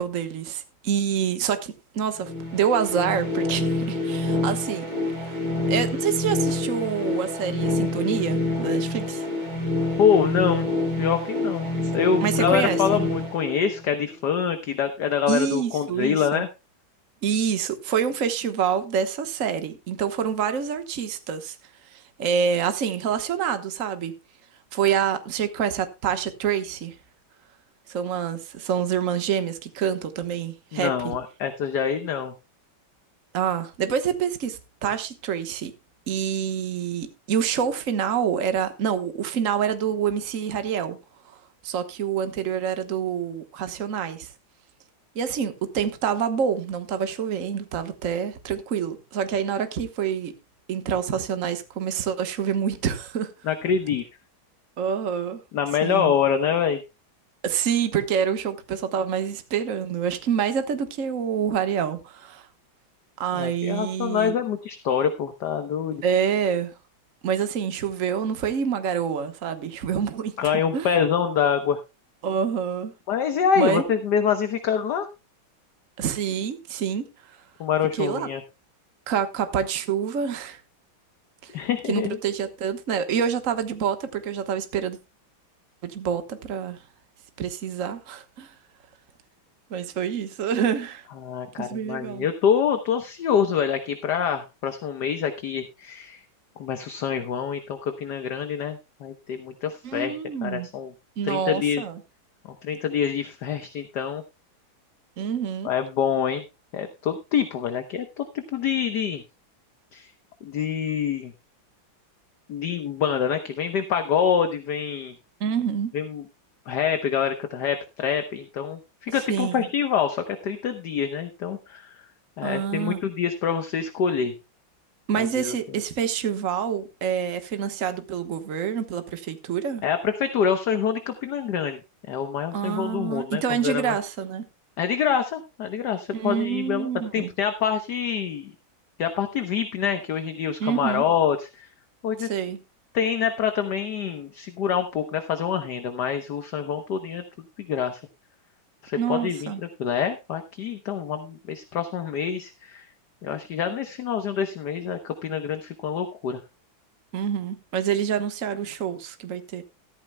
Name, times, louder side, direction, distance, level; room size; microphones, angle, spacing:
voice 1, 0.0-4.9 5.7-9.3 11.8-11.9 12.2-13.0 15.3-16.4 17.2-21.6 21.9-24.1 24.7-27.0 27.9-30.9 33.3-35.7 36.1-41.0 41.6-44.3 45.1-50.3 50.7-53.3 54.8-55.4 55.8-56.1 57.4-62.5 63.2-64.4 66.0-66.7 67.2-70.9 72.2-72.9 73.6-73.8 76.0-77.1 77.9-78.3 79.1-80.6 81.4-81.5 81.9-85.0 85.8-86.8 87.4-88.5 89.7-91.0 91.6-92.3 99.8-100.7 101.2-102.0 105.2-105.7 115.4-115.9 119.3-119.7 122.4-123.0 125.1-129.8 132.5-134.5 136.1-137.3 140.6-141.0 142.2-142.6 149.0-149.6 157.1-159.6, right 8 dB, 45° right, 1.4 m, -27 dB
sound 1, 2.2-14.1, left 2 dB, 60° right, 3.8 m, -27 dB
voice 2, 10.0-10.7 11.0-11.7 11.9-16.5 30.7-32.3 53.4-54.0 55.5-56.8 63.3-66.0 70.4-71.8 73.1-75.1 77.6-78.4 81.5-82.2 91.2-96.2 96.6-100.9 101.2-101.8 102.6-104.2 105.6-106.4 106.7-109.2 109.9-110.1 110.4-111.3 112.5-115.1 115.9-116.3 116.7-121.9 122.4-124.3 125.2-125.5 129.8-131.8 132.1-133.9 134.8-138.5 139.0-141.7 142.0-142.3 142.9-147.2 147.6-148.0 148.8-149.5 149.8-152.9 153.2-156.4, left 7 dB, 60° left, 1.5 m, -26 dB
14.5 x 13.5 x 2.2 m
omnidirectional pair, 2.2 m